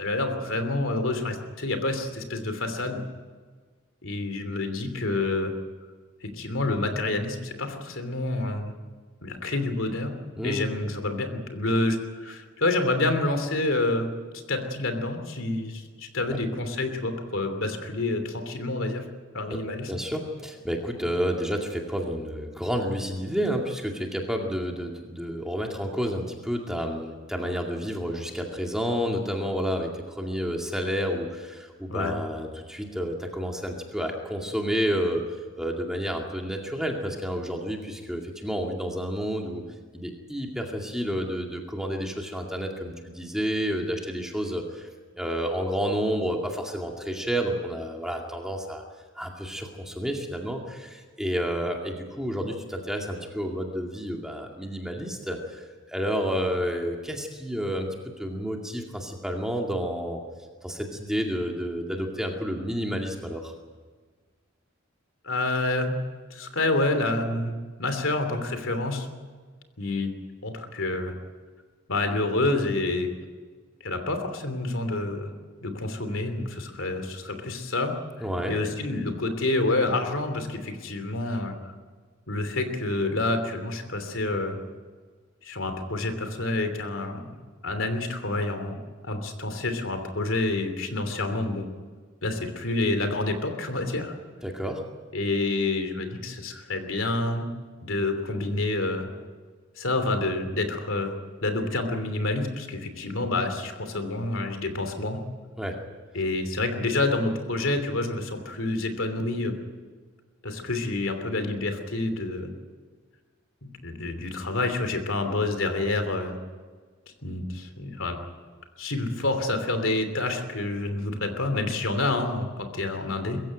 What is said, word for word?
Elle a l'air vraiment heureuse, je reste tu sais, il y a pas cette espèce de façade et je me dis qu'effectivement le matérialisme, c'est pas forcément, heu, la clé du bonheur et Mmh. j'aime j'aimerais bien le tu vois, j'aimerais bien me lancer, heu, petit à petit là-dedans. Si si tu avais des conseils, tu vois, pour, heu, basculer, heu, tranquillement, on va dire, vers le Heu, bien minimalisme? sûr. Bah, écoute, heu, déjà tu fais preuve d'une grande lucidité, hein, puisque tu es capable de de de de remettre en cause un petit peu ta, mmh, ta manière de vivre jusqu'à présent, notamment, voilà, avec tes premiers er salaires où où, Ouais. bah, tout de suite, heu, tu as commencé un petit peu à consommer, heu heu, de manière un peu naturelle presque, hein, aujourd'hui puisqu'effectivement on vit dans un monde où il est hyper facile, heu, de de commander des choses sur internet comme tu le disais, heu, d'acheter des choses, heu heu, en grand nombre, pas forcément très chères, donc on a, voilà, tendance à à un peu surconsommer finalement et heu et du coup aujourd'hui tu t'intéresses un petit peu au mode de vie, heu, bah, minimaliste. Alors, heu, qu'est-ce qui, heu, un petit peu te motive principalement dans dans cette idée de de d'adopter un peu le minimalisme alors? Heu, ce serait, ouais, la, mmh, ma sœur en tant que référence qui montre que, bah, elle est heureuse et qu'elle a pas forcément besoin de de consommer, donc ce serait ce serait plus ça et Ouais. aussi le côté, ouais, argent parce qu'effectivement, heu, le fait que là, actuellement, je suis passé, heu, sur un projet personnel avec un un ami, je travaille en en distanciel sur un projet et financièrement, bon, là, c'est plus les la grande époque, on va dire D'accord. et je me dis que ce serait bien de combiner, heu, ça, enfin de d'être, heu, d'adopter un peu le minimalisme puisqu'effectivement, bah, si je consomme moins, heu, je dépense moins Ouais. et c'est vrai que déjà dans mon projet, tu vois, je me sens plus épanoui, heu, parce que j'ai un peu la liberté de de de du travail, tu vois? J'ai pas un boss derrière, heu, qui qui enfin, qui me force à faire des tâches que je ne voudrais pas, même s'il y en a, hein, quand tu es en indé.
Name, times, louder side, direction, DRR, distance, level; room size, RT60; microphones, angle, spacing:
voice 1, 0.0-3.0 4.0-5.5 6.2-8.7 9.2-10.1 10.4-14.1 14.5-19.0 19.3-19.9 31.9-32.1 65.2-65.9 66.3-69.1 69.8-70.1 70.4-71.1 71.9-73.1 73.8-75.3 75.6-77.9 78.5-81.7 82.3-84.6 85.4-87.3 87.6-88.8 89.0-91.7 92.2-94.1 95.1-97.5 97.8-99.1 99.8-101.1 101.4-105.2 106.1-109.5 110.4-112.5 113.6-116.4 117.2-118.2 118.8-123.4, left 2 dB, 75° left, 7 dB, 3.0 m, -28 dB
voice 2, 10.4-10.7 19.5-19.6 19.9-35.2 35.6-39.6 39.9-44.9 45.2-48.8 49.2-57.9 58.2-60.2 60.6-63.5 78.2-78.6 94.4-94.9 105.6-105.8, equal, 5° right, 1 dB, 2.2 m, -30 dB
23.0 x 15.0 x 9.3 m, 1.5 s
head